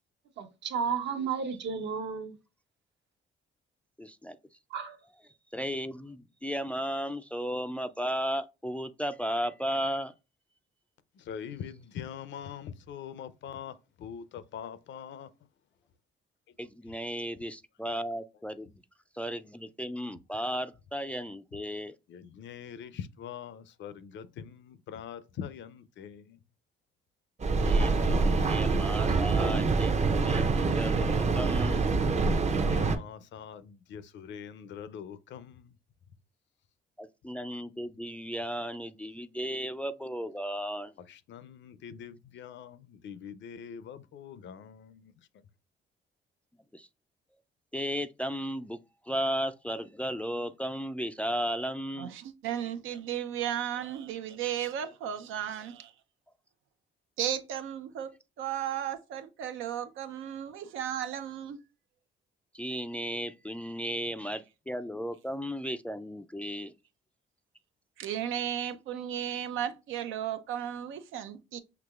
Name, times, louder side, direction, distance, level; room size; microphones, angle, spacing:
voice 1, 0.4-2.3 4.7-5.0, right 6 dB, 65° right, 1.0 m, -32 dB
voice 2, 4.0-4.4 5.5-10.1 16.6-18.7 19.2-22.0 27.7-31.9 37.0-40.9 46.7-46.9 47.7-52.1 62.5-66.7, equal, 5° left, 0.3 m, -35 dB
voice 3, 11.3-13.7 14.0-15.3 22.1-26.2 28.0-28.1 31.9-35.7 41.3-45.1, left 8 dB, 70° left, 0.6 m, -43 dB
Mechanical fan, 27.4-33.0, right 4 dB, 35° right, 0.6 m, -26 dB
voice 4, 52.0-55.9 57.2-58.1 58.4-61.6 68.0-71.6, right 10 dB, 85° right, 0.6 m, -34 dB
5.9 x 2.9 x 2.4 m
cardioid pair, 90°, 20 cm